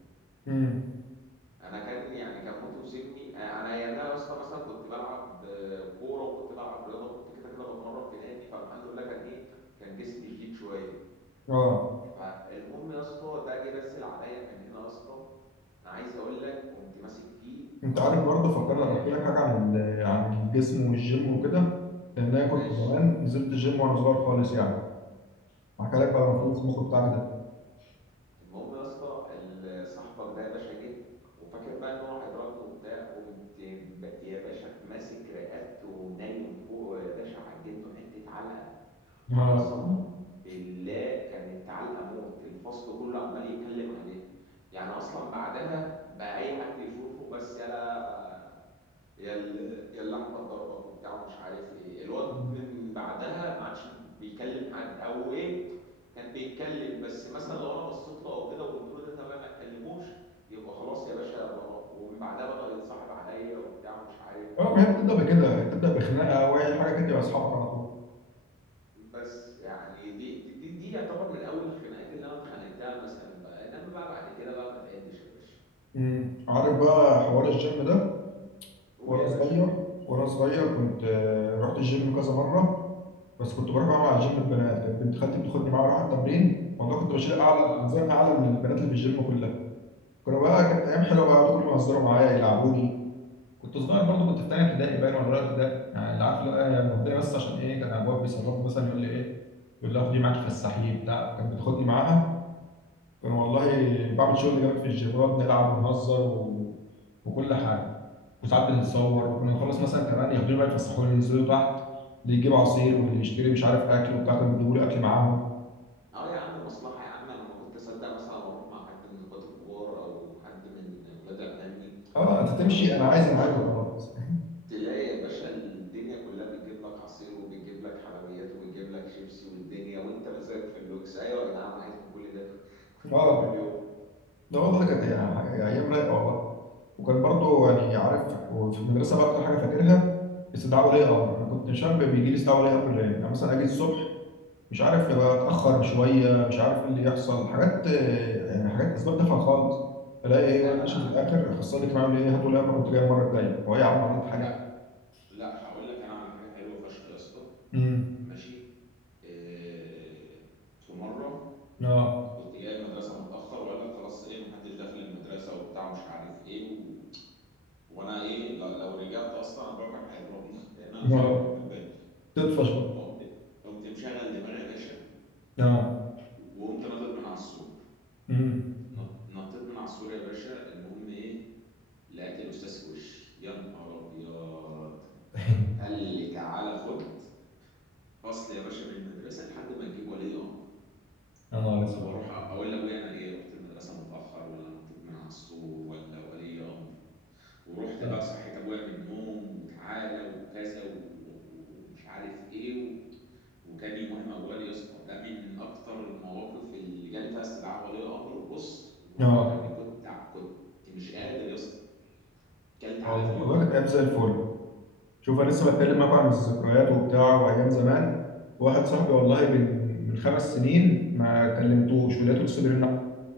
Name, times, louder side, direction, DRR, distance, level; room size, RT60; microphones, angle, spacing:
voice 1, 0.5-0.8 11.5-11.8 17.8-21.7 22.2-24.7 25.8-27.2 39.3-40.0 52.4-52.5 64.6-67.8 75.9-78.0 79.1-79.7 80.1-82.8 83.4-89.5 90.3-92.9 93.7-99.2 99.8-102.2 103.2-106.7 107.2-107.9 108.4-111.7 112.2-115.4 122.1-123.8 124.2-124.4 133.0-133.4 134.5-136.4 137.0-140.1 140.5-144.1 144.7-149.7 150.2-154.5 157.7-158.0 161.8-162.1 171.0-171.4 172.4-172.9 175.6-175.9 178.3-178.6 178.9-179.1 185.3-185.7 191.5-191.9 198.0-198.2 209.2-209.5 213.0-214.4 215.2-218.1 218.6-222.9, left 2 dB, 80° left, 3 dB, 0.5 m, -24 dB
voice 2, 1.6-9.4 9.8-10.9 12.1-15.2 15.8-19.1 22.4-22.9 26.2-26.5 28.4-30.9 31.4-38.7 39.1-44.2 44.4-48.5 49.2-55.6 56.1-60.1 60.5-65.2 68.9-75.6 79.0-79.5 87.4-87.9 96.7-96.8 97.7-97.8 98.4-98.5 102.1-102.2 108.9-109.7 116.1-121.9 122.4-123.8 124.7-133.1 133.4-133.8 150.6-151.1 154.3-154.6 155.3-157.5 158.2-158.6 159.2-160.5 160.8-161.4 162.4-167.1 167.9-171.8 172.9-173.2 173.6-175.2 176.5-177.7 178.9-181.4 182.1-185.1 185.3-185.5 185.8-187.1 188.2-190.6 191.9-196.9 197.3-203.0 203.6-210.5 210.8-211.7 212.8-213.7, right 1 dB, 20° right, -6 dB, 0.7 m, -39 dB
4.1 x 2.1 x 3.0 m, 1.2 s
head